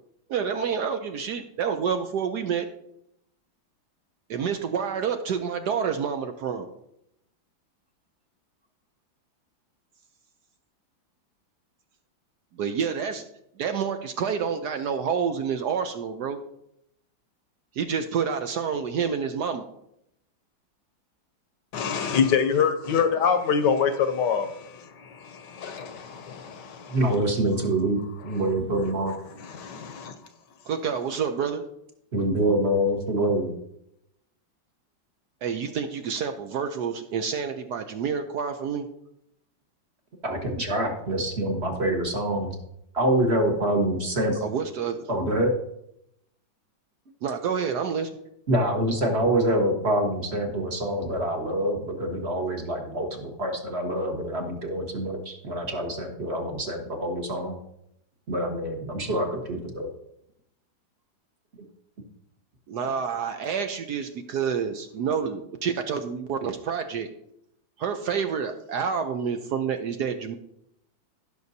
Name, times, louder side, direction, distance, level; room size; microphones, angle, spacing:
voice 1, 0.3-2.7 4.3-6.6 12.6-13.2 13.6-16.4 17.8-19.6 30.7-31.6 35.4-38.9 44.4-45.0 47.2-48.1 62.7-67.1 67.8-70.4, right 6 dB, 65° right, 1.1 m, -28 dB
voice 2, 21.7-27.0 29.4-30.1, left 6 dB, 70° left, 1.3 m, -25 dB
voice 3, 26.9-29.1 32.1-33.5 40.2-42.6 42.9-44.4 45.1-45.5 48.5-57.6 58.3-59.9 61.5-61.6, right 1 dB, 35° right, 1.4 m, -26 dB
16.5 x 6.3 x 2.7 m
omnidirectional pair, 2.1 m